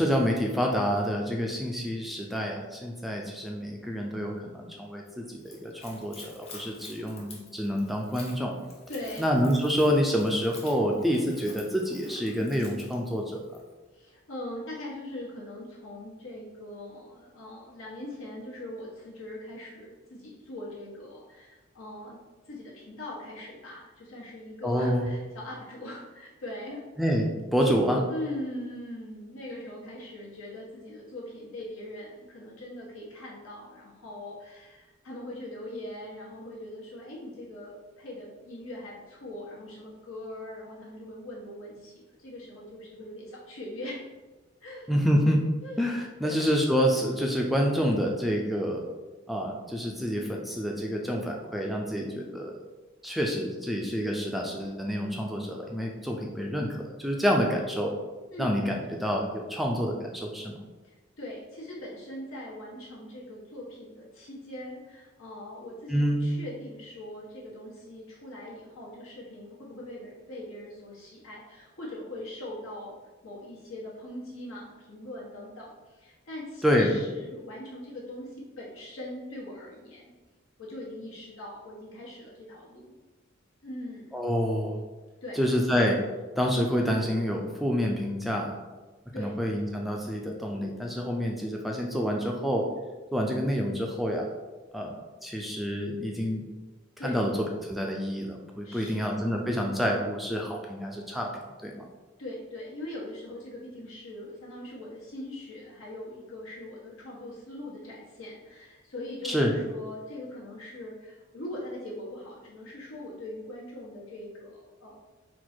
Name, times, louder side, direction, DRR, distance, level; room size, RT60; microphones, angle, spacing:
voice 1, 0.0-8.5 9.2-13.4 24.6-25.1 27.0-28.1 44.9-45.4 45.8-48.8 49.3-52.6 53.0-57.9 58.4-60.5 65.9-66.2 76.6-76.9 84.1-84.8 85.3-86.0 86.4-88.5 89.2-92.7 93.1-94.3 94.7-96.4 97.0-97.3 97.6-101.3 101.6-101.8 109.2-109.5, equal, ahead, 0 dB, 0.3 m, -28 dB
Splash splatter / Trickle dribble, 5.4-13.7, left 3 dB, 30° left, 0.7 m, -49 dB
voice 2, 8.9-9.3 13.9-22.2 22.5-26.8 28.1-44.0 44.6-44.9 45.6-45.8 46.2-46.6 58.3-58.5 60.8-72.9 73.2-80.1 80.6-82.9 83.6-84.2 85.2-85.4 89.1-89.4 97.0-97.2 98.6-99.1 102.2-115.0, left 1 dB, 80° left, -4 dB, 1.3 m, -41 dB
4.4 x 2.3 x 4.3 m, 1.2 s
head